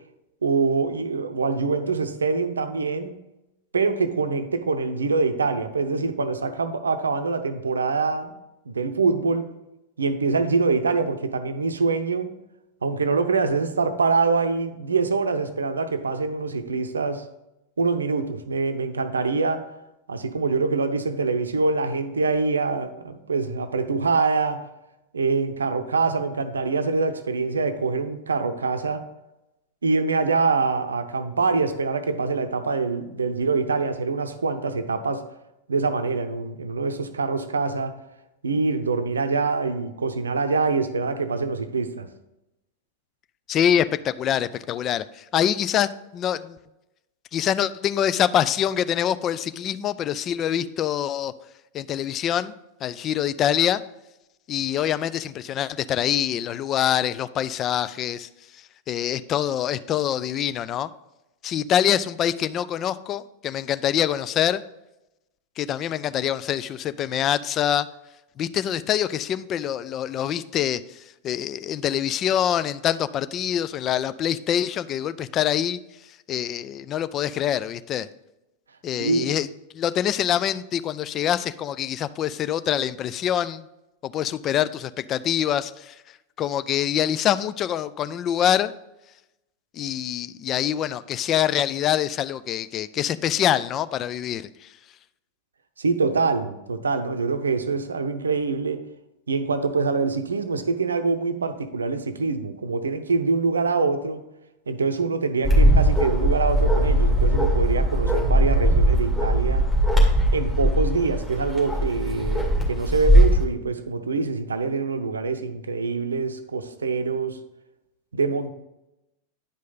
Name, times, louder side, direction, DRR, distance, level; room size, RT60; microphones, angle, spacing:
voice 1, 0.4-3.2 3.7-8.3 8.7-9.5 10.0-12.4 12.8-17.2 17.8-19.6 20.1-24.6 25.1-29.0 29.8-35.2 35.7-38.0 38.4-42.1 79.0-79.3 95.8-98.8 99.3-104.2 104.7-109.6 110.3-117.4 118.1-118.5, right 4 dB, 75° right, 9 dB, 0.6 m, -24 dB
voice 2, 43.5-46.6 47.3-51.3 51.7-52.5 52.8-53.8 54.5-58.3 58.9-60.9 61.4-64.6 65.6-67.9 68.4-75.8 76.3-78.1 78.8-79.5 79.7-83.6 84.0-86.0 86.4-88.7 89.7-94.7, left 10 dB, 30° left, 14 dB, 0.4 m, -25 dB
Bark, 105.4-113.4, right 1 dB, 10° left, 2.2 m, -19 dB
10.0 x 5.2 x 3.9 m, 0.93 s
figure-of-eight pair, 90°, 0 cm